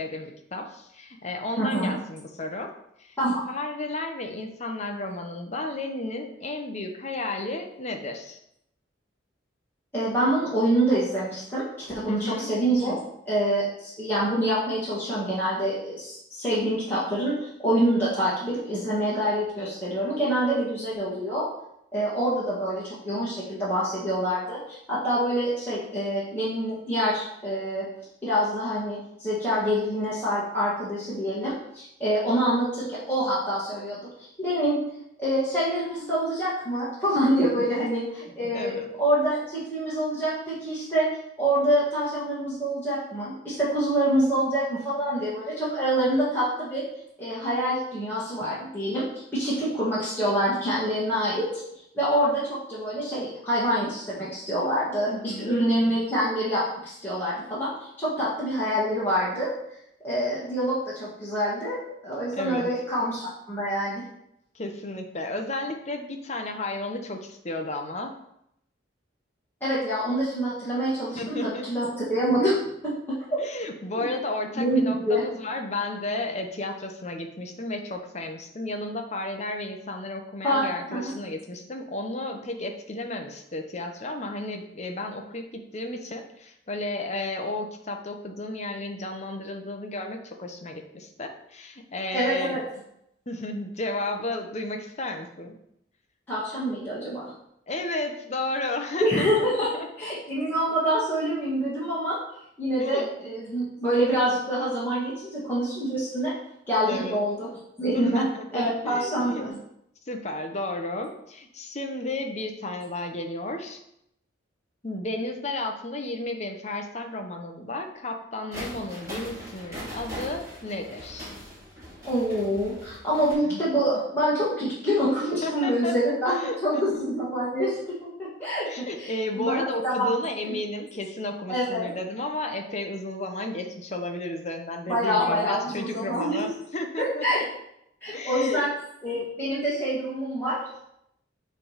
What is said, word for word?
sevdiğim bir kitap. Ee, Hı ondan hı. gelsin bu soru. Tamam. Fareler ve İnsanlar romanında Lenin'in en büyük hayali nedir? Ee, ben bunun oyununu da izlemiştim. Hı Kitabını çok hı. sevince e, yani bunu yapmaya çalışıyorum genelde. e, Sevdiğim kitapların oyununu da takip edip izlemeye gayret gösteriyorum. Genelde de güzel oluyor. Ee, orada da böyle çok yoğun şekilde bahsediyorlardı. Hatta böyle şey e, Lenin'in diğer e, biraz daha hani zeka geriliğine sahip arkadaşı diyelim. E, onu anlatırken o hatta söylüyordu. Lenin e, şeylerimiz de olacak mı falan diyor böyle hani e, Evet. orada çiftliğimiz olacak, peki işte orada tavşanlarımız da olacak mı? İşte kuzularımız da olacak mı falan diye böyle çok aralarında tatlı bir e, hayal dünyası vardı diyelim. Bir çiftlik kurmak istiyorlardı kendilerine ait ve orada çokça böyle şey hayvan yetiştirmek Hı istiyorlardı. İşte hı. ürünlerini kendileri yapmak istiyorlardı falan. Çok tatlı bir hayalleri vardı. E, diyalog da çok güzeldi. O yüzden öyle Evet. kalmış aklımda yani. Kesinlikle. Özellikle bir tane hayvanı çok istiyordu ama. Evet ya onu da şimdi hatırlamaya çalıştım da bir türlü hatırlayamadım. Bu arada ortak bir Neydi? noktamız var. Ben de e, tiyatrosuna gitmiştim ve çok sevmiştim. Yanımda Fareler ve İnsanları okumayan bir Ha, arkadaşımla gitmiştim. Onu pek etkilememişti tiyatro ama hani e, ben okuyup gittiğim için böyle e, o kitapta okuduğum yerlerin canlandırıldığını görmek çok hoşuma gitmişti. evet E, evet. cevabı duymak ister misin? Tavşan mıydı acaba? Evet, doğru. Emin olmadan söylemeyeyim dedim ama yine de e, böyle birazcık daha zaman geçince konuşunca üstüne geldi gibi Evet. oldu zihnime. Evet tavşandı. Süper, doğru. Şimdi bir tane daha geliyor. Denizler Altında Yirmi Bin Fersah romanında Kaptan Nemo'nun gemisinin adı nedir? Oo. Ama bu kitabı ben çok küçükken okumuştum ve üzerinden çok uzun zaman geçti. E, bu arada Bayağı, okuduğuna eminim. Kesin okumuşsundur evet, dedim ama epey uzun zaman geçmiş olabilir üzerinden. Dediğin bayağı gibi bayağı biraz uzun çocuk zaman. romanı. O yüzden e, benim de şey durumum var.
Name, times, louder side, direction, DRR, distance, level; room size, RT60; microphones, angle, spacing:
voice 1, 0.0-2.7 3.0-3.1 3.5-8.4 12.1-12.5 38.5-38.9 55.1-55.6 62.3-62.7 64.5-68.2 71.1-71.8 73.4-85.5 85.7-92.6 93.3-95.6 97.7-99.7 102.8-103.1 106.8-107.2 107.9-109.6 110.1-113.8 114.8-121.3 123.5-123.6 125.4-125.9 126.3-126.8 128.6-137.3 138.1-138.6, left 2 dB, 35° left, 4 dB, 0.9 m, -33 dB
voice 2, 1.6-1.9 3.2-3.4 9.9-11.6 11.9-13.0 13.3-21.5 21.9-27.9 28.2-34.8 35.2-38.7 39.0-41.1 41.4-46.8 47.2-49.0 49.3-51.6 51.9-59.5 60.0-61.8 62.0-64.0 69.6-73.4 73.9-74.1 74.5-75.2 80.4-81.1 92.1-92.6 96.3-97.2 99.0-99.7 100.0-102.2 102.6-106.3 106.7-107.5 107.8-108.3 108.5-109.5 122.0-130.1 130.4-130.6 131.5-131.9 134.9-136.5 137.0-137.4 138.0-138.7 139.0-140.6, equal, 10° left, -10 dB, 1.8 m, -26 dB
sound 1, 118.5-123.3, equal, 15° right, 2.5 m, -40 dB
7.4 x 3.5 x 5.7 m, 0.77 s
head